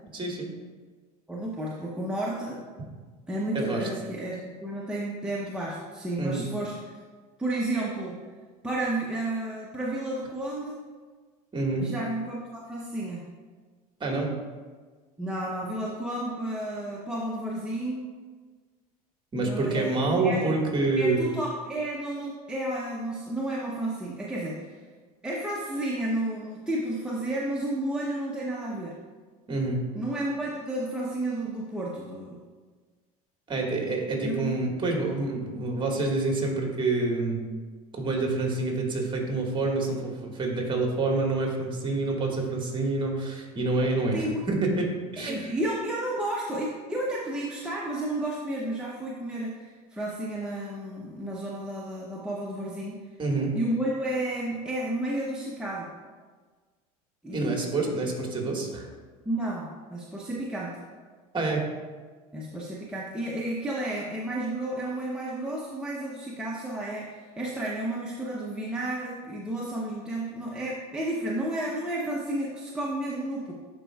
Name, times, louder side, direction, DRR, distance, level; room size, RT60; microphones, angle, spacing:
voice 1, 0.1-0.5 3.5-3.9 6.2-6.5 11.5-11.9 14.0-14.3 19.3-21.2 29.5-29.8 33.5-37.4 37.9-44.9 45.1-45.5 53.2-53.5 57.3-58.9 61.3-61.6, right 3 dB, 25° right, 0 dB, 1.7 m, -27 dB
voice 2, 1.3-2.6 3.3-6.7 7.4-8.2 8.6-10.8 11.8-13.2 15.2-18.0 19.4-20.5 21.0-24.6 25.2-29.0 29.9-32.4 34.2-34.5 44.1-44.4 45.2-49.6 49.9-53.0 53.5-55.9 57.2-57.7 58.0-58.1 59.3-60.8 62.3-73.5, right 1 dB, 5° right, -5 dB, 0.8 m, -32 dB
11.0 x 4.5 x 2.3 m, 1.4 s
hypercardioid pair, 90°, 19 cm